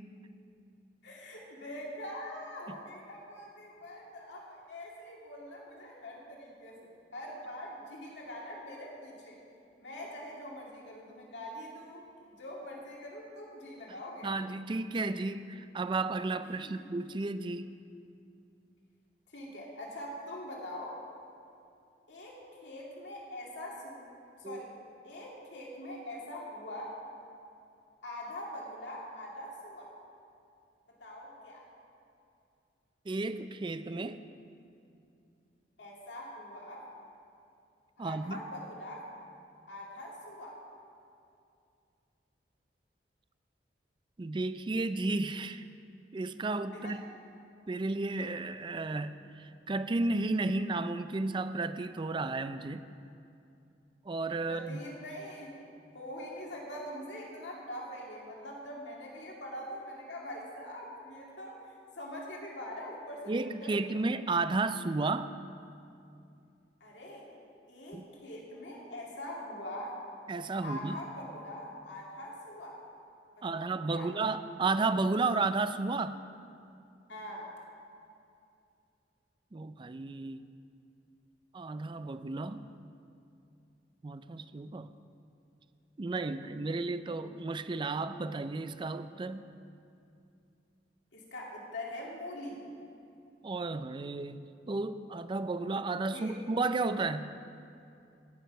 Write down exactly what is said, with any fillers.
देखा, देखा बोलती बट अब ऐसे ही बोलना मुझे हर तरीके से, हर बात जी लगाना मेरे पीछे। मैं चाहे जो मर्जी करूँ, तुम्हें गाली दूँ, जो मर्जी करूँ, तुम जी लगाओगे। हाँ जी, ठीक है जी। अब आप अगला प्रश्न पूछिए जी। ठीक है, अच्छा अब तुम बताओ। एक खेत में ऐसा सॉरी एक खेत में ऐसा हुआ, आधा बगुला आधा सुआ। बताओ क्या। एक खेत में ऐसा हुआ, आधी, आधा बगुला आधा सुआ। देखिए जी, इसका उत्तर मेरे लिए अ, कठिन ही नहीं, नामुमकिन सा प्रतीत हो रहा है मुझे। और अ, प्रतीत नहीं, हो ही नहीं सकता तुमसे, इतना टफ है ये। मतलब जब मैंने भी ये पढ़ा तो मैंने कहा भाई साहब ये तो समझ के भी बाहर है, ऊपर से एक बोल रहे हो खेत तुम। में आधा सुआ। अरे, एक खेत में ऐसा हुआ, ऐसा हुआ, आधा बगुला आधा सुआ। आधा बताओ क्या। बगुला, आधा बगुला और आधा सुआ। हाँ। ओ भाई, आधा बगुला आधा सुआ। नहीं नहीं, मेरे लिए तो मुश्किल है, आप बताइए इसका उत्तर। इसका उत्तर है मूली। ओए होए, तो आधा बगुला आधा सुआ, सुआ क्या होता है?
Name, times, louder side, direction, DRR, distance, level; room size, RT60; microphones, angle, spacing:
voice 1, 1.0-9.4 9.8-14.3 16.4-16.7 19.3-21.0 22.1-24.0 24.4-24.7 25.0-27.0 28.0-29.9 31.0-31.6 35.8-36.9 38.0-39.1 39.7-40.6 46.7-47.0 54.4-55.5 55.9-61.6 62.0-64.0 66.8-67.3 67.7-70.0 70.6-72.8 73.4-74.1 77.1-77.5 91.1-92.6 96.1-96.4, left 1 dB, 75° left, -3 dB, 2.3 m, -43 dB
voice 2, 14.2-17.7 24.4-24.6 33.1-34.2 38.0-38.4 44.2-45.6 46.1-47.0 47.7-52.9 54.1-54.8 63.3-65.3 67.9-68.0 70.3-71.0 73.4-76.2 79.5-80.5 81.5-82.6 84.0-84.9 86.0-89.5 93.4-97.4, right 3 dB, 25° right, 12 dB, 0.4 m, -33 dB
17.0 x 6.6 x 5.4 m, 2.6 s
head